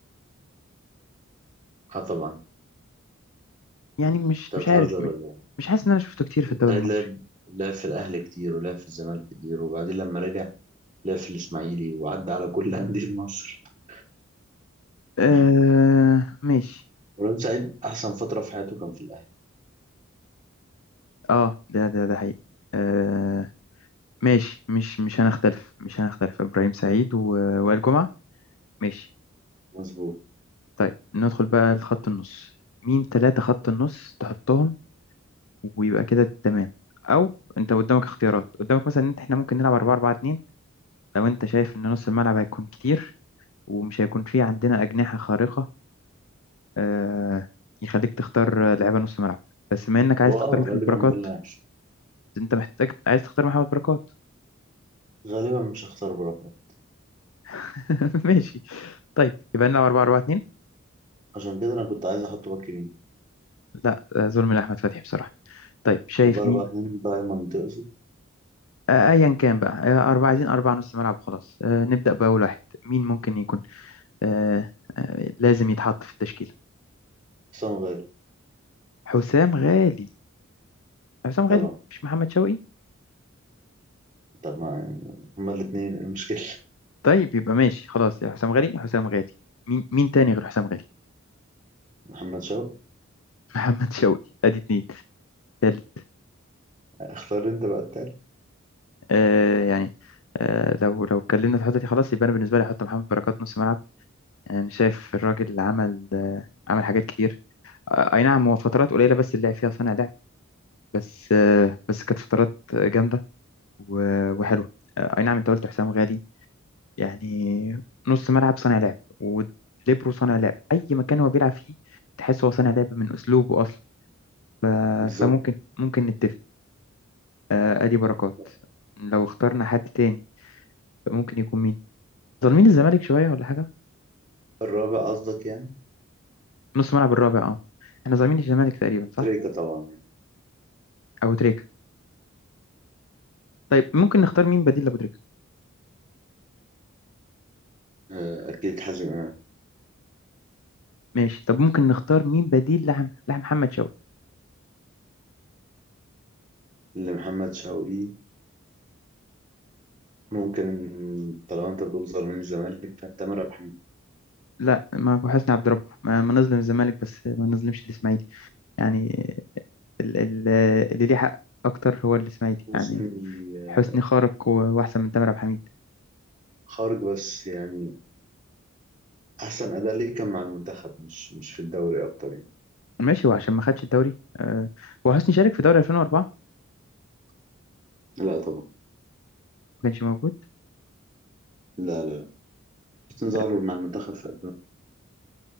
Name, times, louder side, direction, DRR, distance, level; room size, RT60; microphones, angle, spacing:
voice 1, 1.9-2.4 4.5-5.3 6.7-7.2 7.5-10.5 11.0-13.6 13.9-14.0 15.3-15.5 17.2-19.2 29.7-30.2 50.2-51.5 55.2-56.5 61.3-62.9 66.2-67.8 77.5-78.0 81.5-81.7 84.4-86.6 92.1-92.7 97.0-98.1 125.0-125.4 134.6-135.7 139.2-140.0 148.1-149.3 156.9-158.1 160.3-162.9 163.2-163.7 172.7-174.0 176.7-177.9 179.4-182.4 188.2-188.6 191.8-192.2 193.2-194.5, right 1 dB, 25° right, -2 dB, 1.7 m, -29 dB
voice 2, 4.0-5.1 5.6-6.9 15.2-16.8 21.3-22.3 22.7-23.5 24.2-28.1 28.8-29.1 30.8-32.5 32.8-34.7 35.8-36.7 37.0-40.4 41.1-43.1 43.7-45.7 46.8-47.5 47.8-49.4 49.7-51.1 52.4-54.0 57.5-60.4 63.8-66.6 68.9-72.6 72.8-74.7 75.0-76.5 79.1-80.1 81.2-81.7 82.0-82.6 87.0-89.2 89.7-90.8 93.5-95.0 95.6-95.8 99.1-99.9 100.3-103.8 104.5-107.4 107.6-110.1 110.9-113.2 113.9-114.7 115.0-116.2 117.0-118.9 119.2-119.5 119.9-121.6 122.2-123.8 124.6-125.5 125.8-126.3 127.5-128.6 129.0-130.6 131.1-131.8 132.4-133.7 136.7-137.6 137.8-139.3 141.2-141.5 143.7-145.1 151.1-153.9 164.6-168.5 168.8-169.3 170.0-171.3 171.6-173.0 173.7-175.6 183.0-186.2 189.8-190.3, left 4 dB, 80° left, 13 dB, 0.6 m, -22 dB
7.6 x 7.5 x 5.7 m, 0.32 s
head